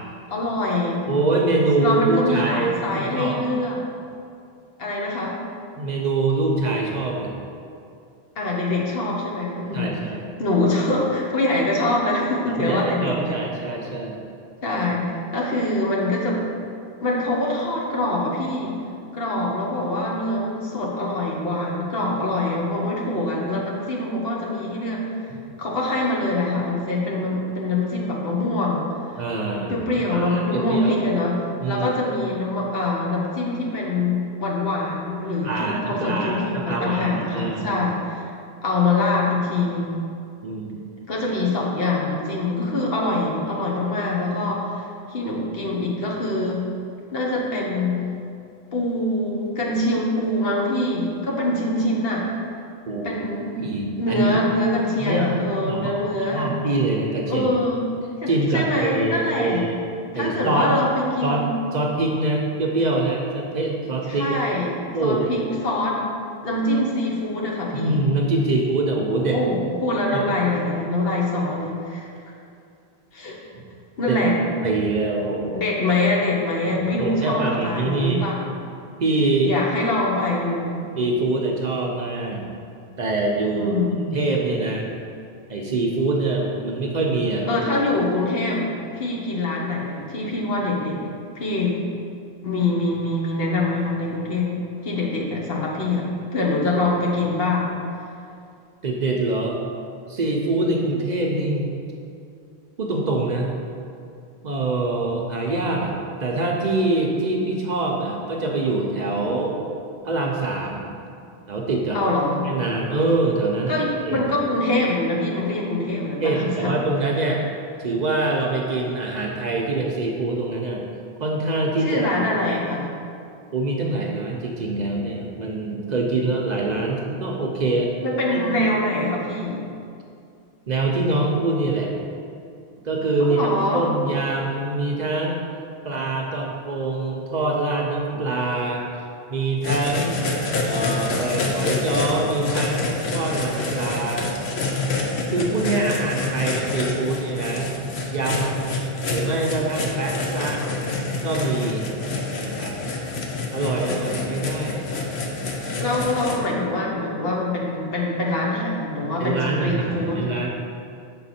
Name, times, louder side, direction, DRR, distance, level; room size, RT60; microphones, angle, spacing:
voice 1, 0.3-1.1 1.8-3.8 4.8-5.4 8.4-10.0 10.4-13.4 14.6-16.4 17.0-18.8 19.1-25.1 25.6-28.9 29.7-31.4 31.7-38.3 38.6-40.0 41.1-46.7 47.1-48.0 48.7-52.3 53.0-53.7 54.0-56.5 57.3-57.8 58.2-59.6 60.1-61.5 64.1-64.7 65.0-66.0 66.4-68.0 69.3-72.1 73.1-73.4 74.0-74.4 75.5-78.5 79.4-80.9 83.6-84.2 87.5-91.0 91.3-91.8 92.4-94.5 94.8-96.0 96.3-97.8 111.9-112.5 113.6-116.7 121.8-122.9 128.0-129.6 133.2-133.8 155.8-160.2, left 2 dB, 65° left, -3 dB, 1.2 m, -24 dB
voice 2, 1.1-3.4 5.8-7.3 9.7-10.2 12.6-14.2 29.2-31.0 31.6-31.9 35.4-37.8 40.4-40.8 52.8-53.2 53.6-54.4 55.0-57.5 58.3-59.8 60.1-60.7 61.2-61.4 61.7-64.4 64.9-65.3 67.7-69.4 70.1-70.2 73.5-73.6 74.1-74.2 74.6-75.6 76.8-78.2 79.0-79.5 81.0-82.4 83.0-83.7 84.1-84.9 85.5-87.6 98.8-99.6 100.1-101.7 102.8-103.5 104.4-109.6 110.0-110.8 111.5-112.0 112.4-113.8 114.1-114.3 116.2-117.4 117.8-120.8 121.2-122.2 123.5-127.9 128.3-128.7 130.7-131.9 132.8-135.4 135.8-138.8 139.3-140.3 140.6-144.3 145.3-147.8 148.1-148.7 149.1-150.6 151.2-151.8 152.4-152.8 153.5-154.8 159.2-160.5, right 2 dB, 50° right, -1 dB, 0.6 m, -24 dB
sound 1, 139.6-156.4, left 3 dB, 90° left, 1.0 m, -27 dB
6.2 x 4.1 x 4.2 m, 2.4 s
omnidirectional pair, 1.0 m